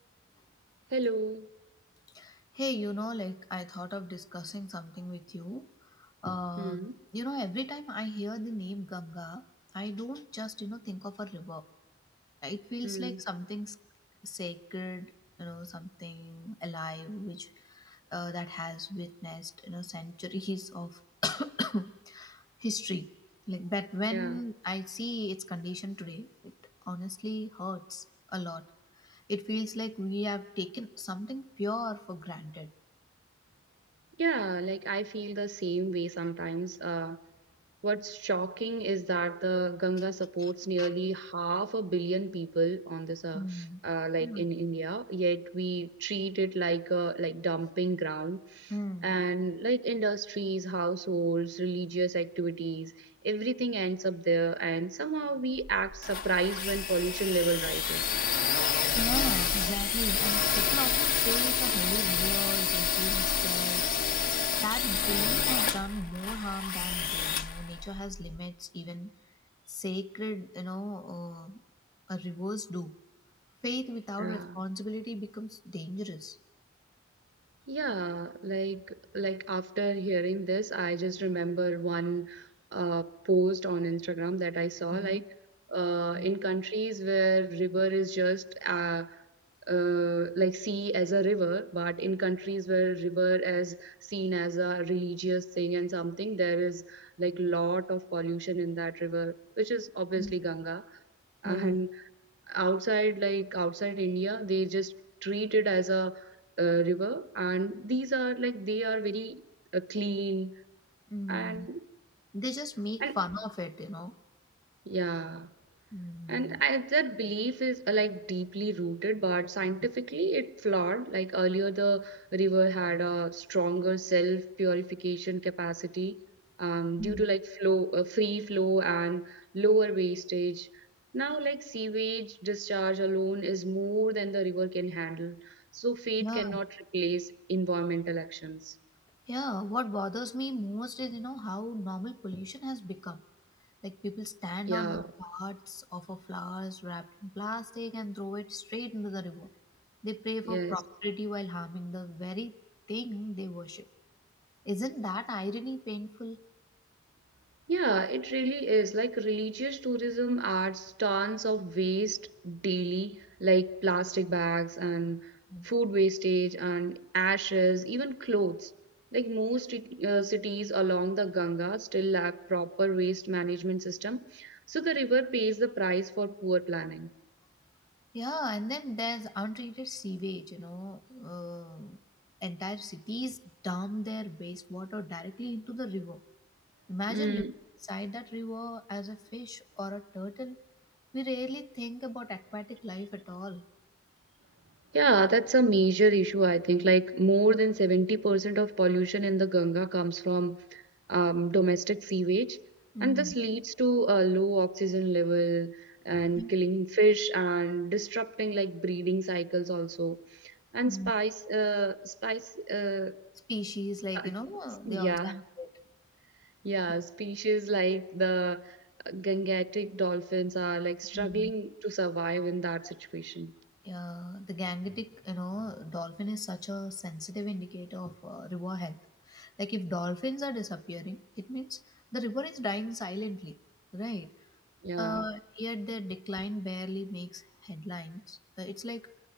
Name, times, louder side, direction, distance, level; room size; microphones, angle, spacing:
voice 1, 0.9-1.5 6.6-7.0 12.8-13.2 24.1-24.4 34.2-37.2 37.8-48.7 49.0-52.9 53.2-58.1 74.2-74.6 77.7-82.4 82.7-85.2 85.7-89.1 89.7-100.8 101.4-101.9 102.5-104.9 105.2-106.2 106.6-109.4 109.7-110.5 111.3-111.8 113.0-113.2 114.9-115.5 116.3-126.2 126.6-130.7 131.1-135.4 135.7-136.7 136.9-138.7 144.7-145.1 150.4-150.8 157.7-162.2 162.4-165.3 165.6-168.7 169.1-177.1 187.1-187.5 194.9-200.8 201.1-202.6 203.0-210.2 210.7-213.1 214.1-214.3 214.8-215.4 216.6-218.8 219.1-223.5 234.8-235.3, right 3 dB, 75° right, 1.0 m, -29 dB
voice 2, 2.1-5.7 6.0-6.9 7.1-9.4 9.7-11.6 12.4-13.8 14.2-15.1 15.4-23.1 23.5-26.5 26.9-28.0 28.3-28.6 29.0-32.7 40.4-40.5 40.8-40.9 43.3-43.8 44.2-44.4 48.7-49.2 58.9-63.8 64.6-69.1 69.7-71.6 72.1-72.9 73.6-76.4 84.9-85.2 86.1-86.3 100.2-100.3 101.4-101.8 111.1-111.7 112.3-114.1 115.9-116.6 127.0-127.2 136.2-136.6 139.3-143.2 143.8-149.5 150.0-152.5 152.9-153.9 154.6-156.4 165.5-165.7 178.1-182.0 182.4-183.4 183.6-186.2 186.9-187.4 187.8-190.6 191.1-193.6 202.9-203.3 206.4-206.5 210.8-211.1 213.5-215.7 221.1-221.5 222.8-222.9 223.8-229.0 229.3-231.8 232.1-233.5 233.9-234.3 235.0-239.1, left 1 dB, 20° left, 1.0 m, -37 dB
sound 1, 55.6-68.4, left 8 dB, 50° left, 0.9 m, -29 dB
27.5 x 23.0 x 9.3 m
head